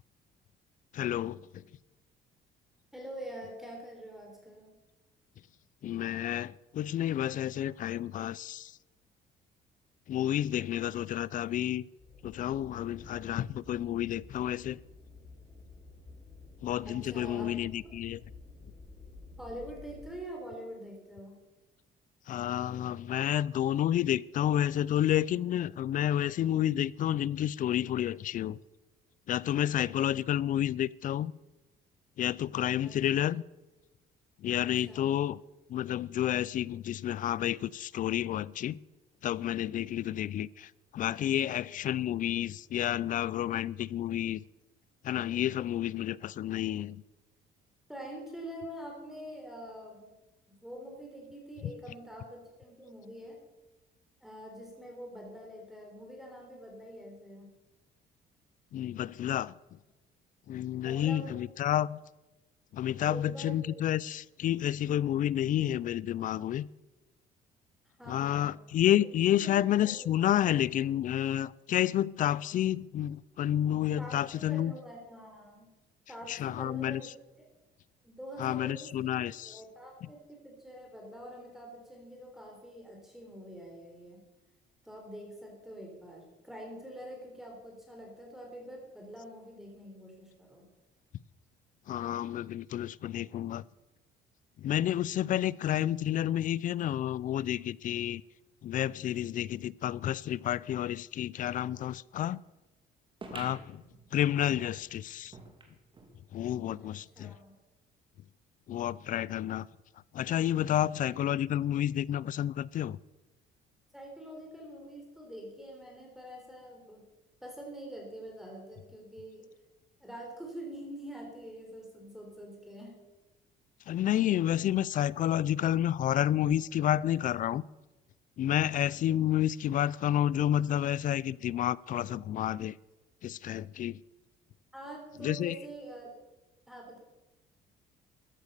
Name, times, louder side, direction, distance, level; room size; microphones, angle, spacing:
voice 1, 0.9-1.6 5.8-8.8 10.1-11.9 12.2-14.8 16.6-18.2 22.3-28.6 29.3-31.3 32.2-33.4 34.4-35.4 35.7-38.8 39.2-44.4 45.0-47.0 58.7-59.5 60.5-62.0 62.7-66.7 68.1-74.7 76.3-77.0 78.4-79.6 91.9-93.6 94.6-98.2 98.6-102.4 103.3-103.8 104.1-105.3 106.3-107.3 108.7-109.7 110.1-113.0 123.9-127.6 128.4-132.8 133.2-134.0 135.2-135.6, left 11 dB, 50° left, 0.4 m, -30 dB
voice 2, 2.9-4.7 10.8-10.9 16.8-17.5 19.4-21.4 32.8-33.0 34.6-35.1 47.9-50.1 50.6-53.4 54.2-57.5 60.8-61.4 63.1-63.7 67.8-68.5 69.4-69.5 69.8-70.3 74.0-75.7 76.1-77.4 78.0-79.2 79.4-84.2 84.8-90.7 106.8-107.5 110.9-111.2 113.9-117.0 117.4-119.5 120.0-123.0 134.7-136.3 136.7-137.0, right 1 dB, ahead, 4.0 m, -45 dB
sound 1, 12.0-20.1, left 3 dB, 30° left, 6.5 m, -52 dB
sound 2, 103.2-106.2 106.6-106.7 106.9-107.0 107.8-107.9, right 3 dB, 30° right, 2.6 m, -49 dB
14.0 x 10.5 x 6.8 m
cardioid pair, 110°, 17 cm